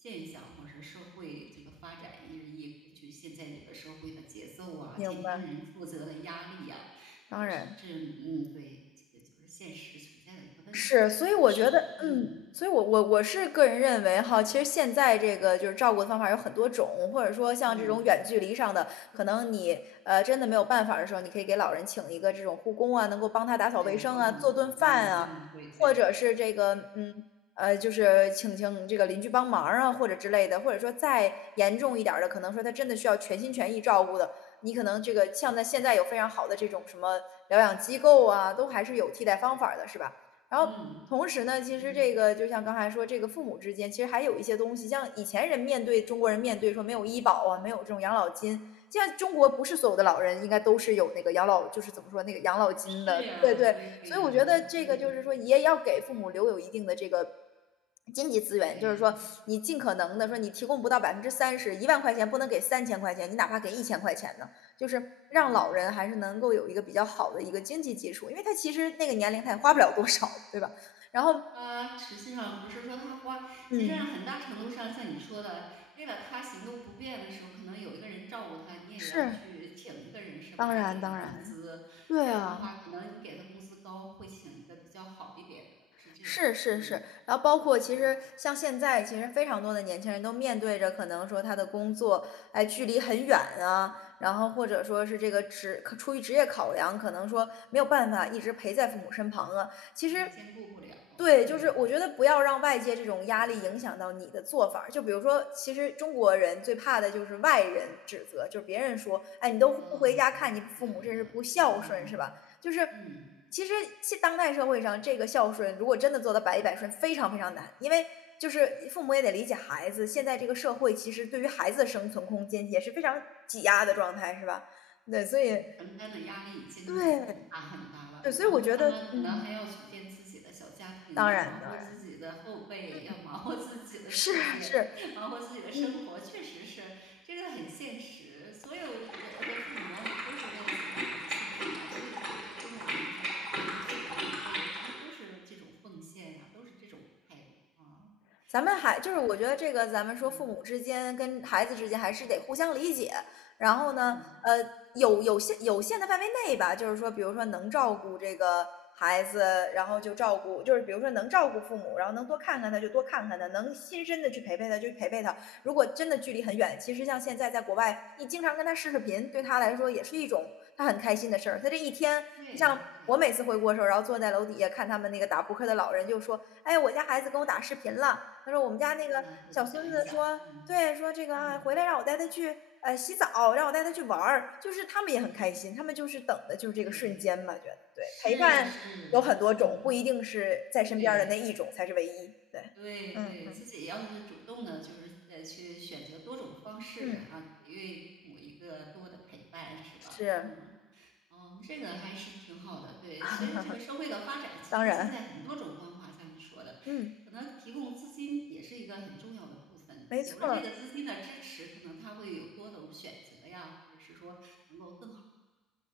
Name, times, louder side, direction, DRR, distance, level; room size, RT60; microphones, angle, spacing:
voice 1, 0.0-8.8 9.1-10.9 11.5-11.7 12.0-12.5 17.6-18.0 23.8-24.5 24.8-26.2 40.6-41.0 41.3-42.0 52.9-55.2 58.7-59.2 60.1-60.3 65.3-65.8 71.5-85.6 86.0-86.4 86.7-87.0 87.8-88.0 100.1-101.6 109.8-110.5 110.8-112.3 112.9-113.3 125.4-147.5 147.8-148.1 148.4-148.8 150.2-150.5 152.2-152.3 154.0-154.3 172.4-173.2 179.1-180.7 181.3-181.6 185.2-185.6 186.8-187.2 188.0-189.9 190.9-191.3 192.7-215.2, right 4 dB, 85° right, 1 dB, 1.9 m, -44 dB
voice 2, 5.0-5.4 7.3-7.8 10.7-12.3 12.6-25.3 25.8-27.3 27.6-34.3 34.6-37.2 37.5-40.1 40.5-40.7 41.1-48.6 48.9-53.8 54.1-57.3 58.1-64.5 64.8-71.4 73.7-74.1 79.0-79.4 80.6-81.6 82.1-82.7 86.2-100.3 101.2-112.3 112.6-112.9 113.5-118.1 118.4-123.2 123.5-124.6 125.1-125.7 126.9-127.3 128.2-129.4 131.2-131.8 134.1-134.9 135.7-136.0 148.5-154.7 154.9-158.7 159.0-170.5 170.8-172.3 172.5-172.8 173.1-176.4 176.7-178.2 178.5-179.2 179.5-180.4 180.7-182.6 182.8-188.7 189.1-192.7 193.2-193.3 197.0-197.2 200.1-200.5 203.2-203.6 204.7-205.1 206.9-207.2 210.1-210.6, left 16 dB, 85° left, 14 dB, 0.3 m, -28 dB
sound 1, 138.8-145.0, equal, 45° right, 2.7 m, -37 dB
9.1 x 7.2 x 6.7 m, 1.2 s
cardioid pair, 155°, 0 cm